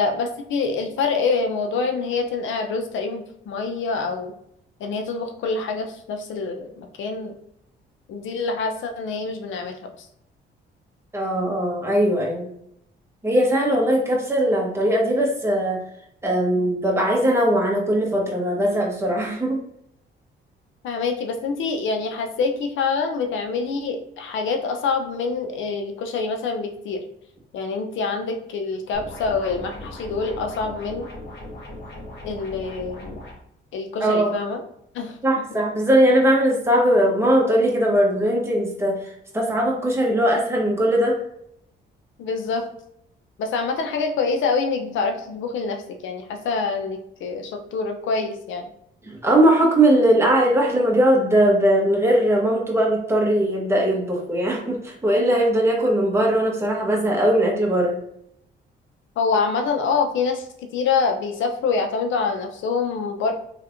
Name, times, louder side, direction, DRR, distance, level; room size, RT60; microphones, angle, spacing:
voice 1, 0.0-4.3 4.8-7.3 8.1-9.8 20.8-27.0 27.5-31.1 32.2-33.2 33.7-34.6 34.9-35.2 42.2-42.6 43.4-48.7 59.2-63.3, left 4 dB, 75° left, 4 dB, 0.6 m, -26 dB
voice 2, 11.1-12.5 13.2-15.8 16.2-19.6 34.0-34.3 35.2-41.2 49.1-58.0, right 1 dB, 15° right, -2 dB, 1.1 m, -20 dB
sound 1, 28.9-33.3, left 1 dB, 60° left, 1.3 m, -38 dB
3.3 x 3.2 x 2.5 m, 0.74 s
cardioid pair, 90°, 20 cm